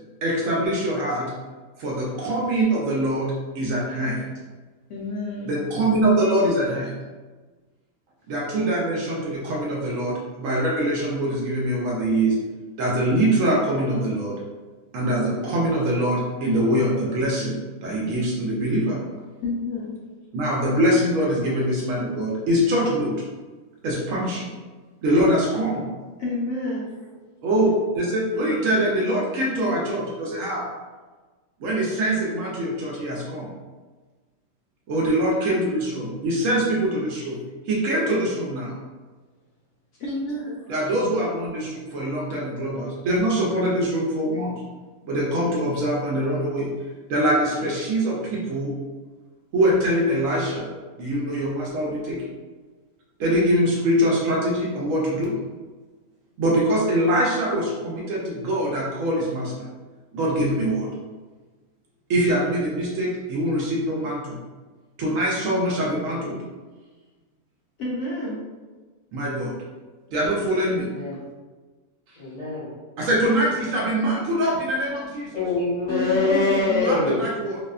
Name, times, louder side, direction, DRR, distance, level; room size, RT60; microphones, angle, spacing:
voice 1, 0.2-1.3 1.8-4.2 5.4-6.9 8.3-12.4 12.8-14.4 14.9-17.6 17.8-19.0 20.3-23.2 23.8-24.5 25.0-25.8 27.4-30.6 31.6-33.5 34.9-37.4 37.7-38.7 40.7-44.5 45.0-46.7 47.1-48.7 49.5-50.7 51.0-52.3 53.2-55.3 56.4-59.7 60.1-60.9 62.1-64.4 65.0-66.4 69.1-69.5 70.1-70.9 73.0-75.3 76.7-77.6, right 1 dB, 70° right, -3 dB, 0.9 m, -23 dB
voice 2, 4.9-5.5 19.4-19.9 26.2-27.0 40.0-40.7 67.8-68.4 75.9-76.8, left 1 dB, 65° left, -6 dB, 0.8 m, -29 dB
voice 3, 70.8-71.2 72.1-72.7 75.3-77.2, left 3 dB, 35° left, -10 dB, 0.8 m, -23 dB
2.7 x 2.2 x 2.3 m, 1.3 s
omnidirectional pair, 1.6 m